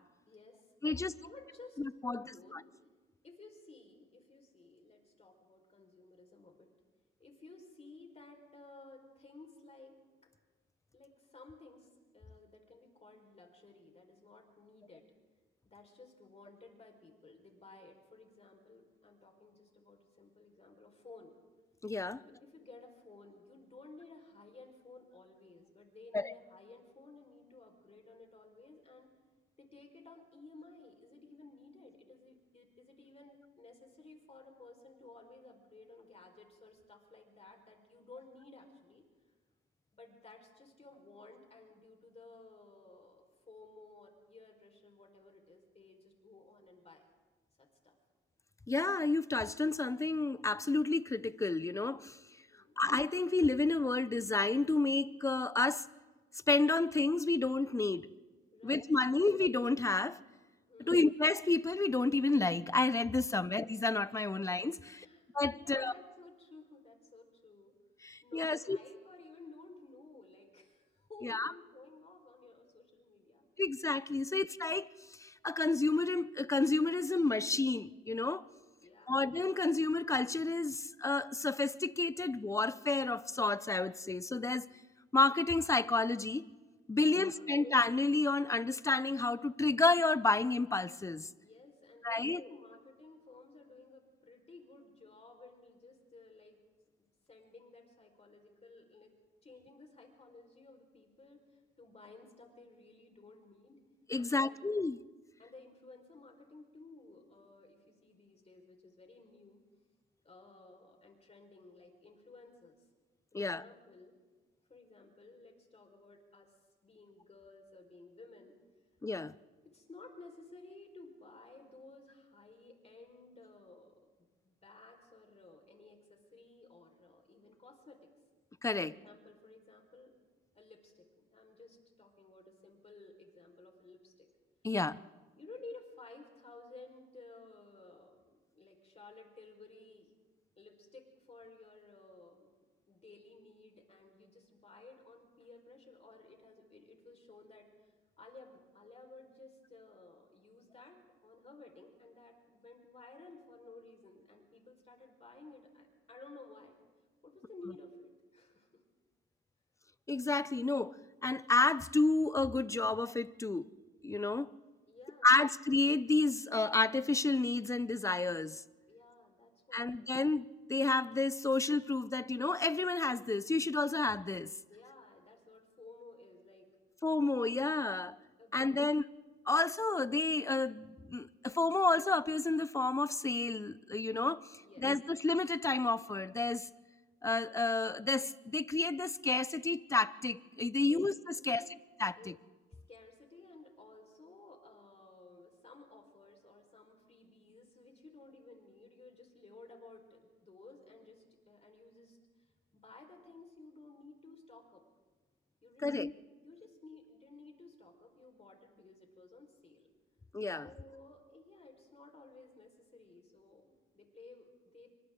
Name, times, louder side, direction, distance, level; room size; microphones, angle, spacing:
voice 1, 0.3-2.7 3.2-6.7 7.2-10.0 10.9-15.0 15.6-21.3 22.1-29.1 29.6-39.0 39.9-47.0 47.6-47.9 52.5-52.9 58.5-59.2 60.7-61.0 64.8-67.7 68.2-73.4 74.2-74.6 78.8-79.2 86.9-87.8 91.3-96.6 97.3-99.1 99.4-103.8 104.1-104.6 105.4-109.6 110.2-112.8 113.3-114.2 114.7-118.6 119.6-128.1 128.7-130.2 130.5-134.3 135.4-140.1 140.6-142.5 142.9-156.8 157.2-158.8 164.9-165.4 168.9-170.1 174.7-176.7 178.4-178.9 184.6-184.9 190.8-191.0 191.3-191.7 192.2-192.4 192.9-204.8 205.6-209.9 210.5-214.9, left 3 dB, 30° left, 4.9 m, -56 dB
voice 2, 1.8-2.2 21.8-22.2 26.1-26.3 48.7-52.2 52.8-55.8 56.5-58.1 58.6-60.2 60.9-65.1 65.3-65.9 68.0-68.8 71.2-71.5 73.6-74.9 75.2-78.4 79.1-84.7 85.1-86.5 86.9-91.3 92.0-92.4 104.1-105.0 113.3-113.6 119.0-119.3 128.6-128.9 134.6-135.0 160.1-161.0 161.2-163.7 164.0-164.5 165.2-168.6 169.7-174.5 177.0-178.2 178.5-179.0 179.5-186.7 187.2-191.6 192.0-192.3 205.8-206.1 210.3-210.7, left 3 dB, 15° left, 0.6 m, -31 dB
28.5 x 25.0 x 3.9 m
cardioid pair, 90°, 20 cm